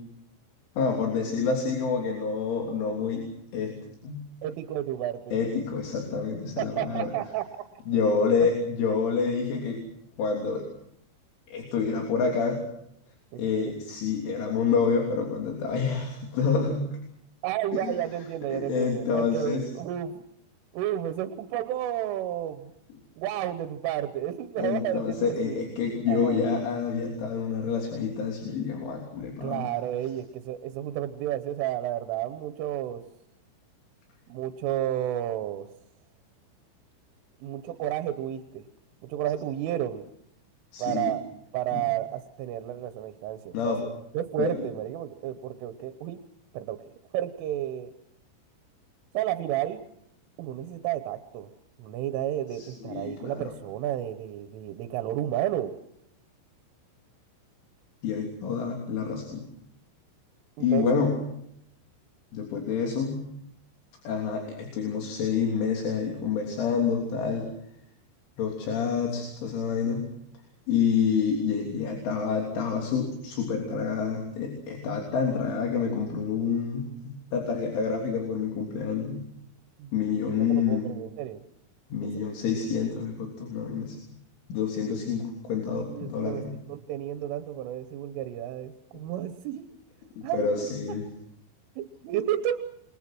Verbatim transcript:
Ah, por decirlo así, como que no, no muy este, Ético de tu parte. ético, exactamente, esa es la palabra. Yo le, yo le dije que cuando estuviera por acá, eh, sí, éramos novios, pero cuando estaba allá, no. Ah, ya, ya te entiendo, ya te entiendo. Porque, Entonces, uf, uf, eso es un poco wow de tu parte. Eso es entonces eh, es que yo Ajá. ya había estado en una relación a distancia y dije, Juan, hombre, para dónde". Claro, ey, es que eso, eso justamente te iba a decir, o sea, la verdad, muchos, muchos, mucho coraje tuviste, mucho coraje tuvieron para, Sí, para as- tener la relación a distancia. O sea, eso, no, eso es fuerte, fue, marica, porque, eh, porque, porque- uy, perdón, porque, o sea, a la final, uno necesita de tacto, uno necesita de, de estar sí, ahí con la claro. persona, de, de, de, de calor humano. Y hay toda la razón. Y Entonces, bueno, después de eso, ajá, estuvimos seis meses ahí conversando, tal, los chats, toda esa vaina. Y, y ella estaba, estaba su- súper tragada, eh, estaba tan tragada que me compró un- una tarjeta gráfica por mi cumpleaños. no te lo puedo creer, en Millón, serio. millón seiscientos me costó una vaina así. doscientos cincuenta do- Dios mío, me dólares. estoy conteniendo tanto para no decir vulgaridades. ¿Cómo así? Pero sí,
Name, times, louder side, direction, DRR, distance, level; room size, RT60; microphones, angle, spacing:
voice 1, 0.8-3.2 3.5-3.7 4.0-4.3 5.3-7.1 7.9-9.8 10.2-10.7 11.5-12.6 13.4-16.9 17.7-18.0 18.5-19.7 24.6-29.7 40.7-41.1 41.7-41.8 43.5-43.8 44.4-44.6 52.5-53.5 58.0-59.5 60.6-61.1 62.3-63.2 64.1-67.5 68.4-70.0 70.7-76.9 77.3-79.2 79.9-80.9 81.9-84.0 84.5-86.5 90.3-91.0, left 5 dB, 75° left, 1 dB, 5.7 m, -28 dB
voice 2, 4.4-5.4 6.6-7.5 8.4-8.5 13.3-13.7 17.4-20.2 20.7-22.7 23.2-25.6 26.1-26.4 29.4-33.0 34.3-35.7 37.4-38.6 39.0-40.1 40.8-41.2 41.5-43.7 44.2-46.2 46.5-47.9 49.2-49.8 50.4-51.5 51.8-55.8 60.6-60.9 79.8-79.9 80.4-81.4 82.0-82.4 85.7-86.4 86.7-89.7 90.2-91.0 91.8-92.7, right 12 dB, 90° right, 9 dB, 3.6 m, -31 dB
28.0 x 23.5 x 6.1 m, 0.73 s
omnidirectional pair, 5.5 m